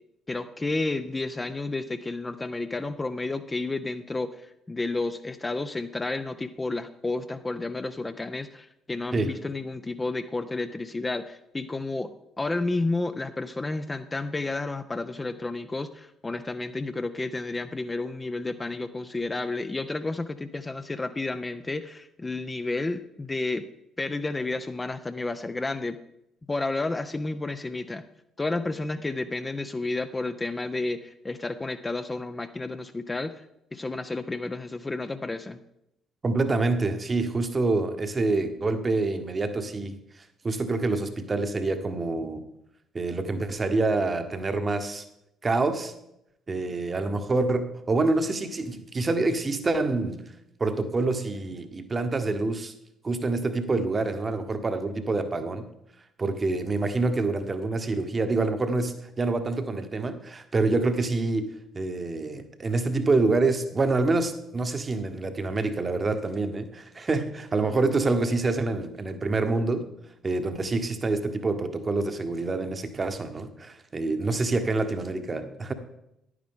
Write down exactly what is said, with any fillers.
creo que diez años desde que el norteamericano promedio que vive dentro de los estados centrales, no tipo las costas por el tema de los huracanes, que no han Sí, visto ningún tipo de corte de electricidad. Y como ahora mismo las personas están tan pegadas a los aparatos electrónicos, honestamente yo creo que tendrían primero un nivel de pánico considerable. Y otra cosa que estoy pensando así rápidamente, el nivel de pérdida de vidas humanas también va a ser grande. Por hablar así muy por encimita, todas las personas que dependen de su vida por el tema de estar conectados a unas máquinas de un hospital, eso van a ser los primeros en sufrir, ¿no te parece? completamente. Sí, justo ese golpe inmediato, sí. Justo creo que los hospitales sería como eh, lo que empezaría a tener más caos. Eh, a lo mejor, o bueno, no sé si exi- quizá existan protocolos y, y plantas de luz justo en este tipo de lugares, ¿no? A lo mejor para algún tipo de apagón. Porque me imagino que durante alguna cirugía, digo, a lo mejor no es, ya no va tanto con el tema, pero yo creo que sí, eh, en este tipo de lugares, bueno, al menos no sé si en, en Latinoamérica, la verdad también, ¿eh? A lo mejor esto es algo que sí se hace en el, en el primer mundo, eh, donde sí exista este tipo de protocolos de seguridad en ese caso, ¿no? Eh, no sé si acá en Latinoamérica.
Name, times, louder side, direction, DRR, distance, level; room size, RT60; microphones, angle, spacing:
voice 1, 0.3-23.7 24.0-26.0 26.5-28.0 28.4-33.4 33.7-35.6, left 2 dB, 20° left, 10 dB, 0.5 m, -31 dB
voice 2, 36.2-40.0 40.4-42.4 42.9-45.0 45.4-45.9 46.5-50.2 50.6-52.7 53.0-55.6 56.2-61.5 61.7-69.9 70.2-75.7, right 3 dB, 30° right, 9 dB, 1.1 m, -26 dB
10.5 x 9.5 x 3.7 m, 0.82 s
figure-of-eight pair, 45°, 0 cm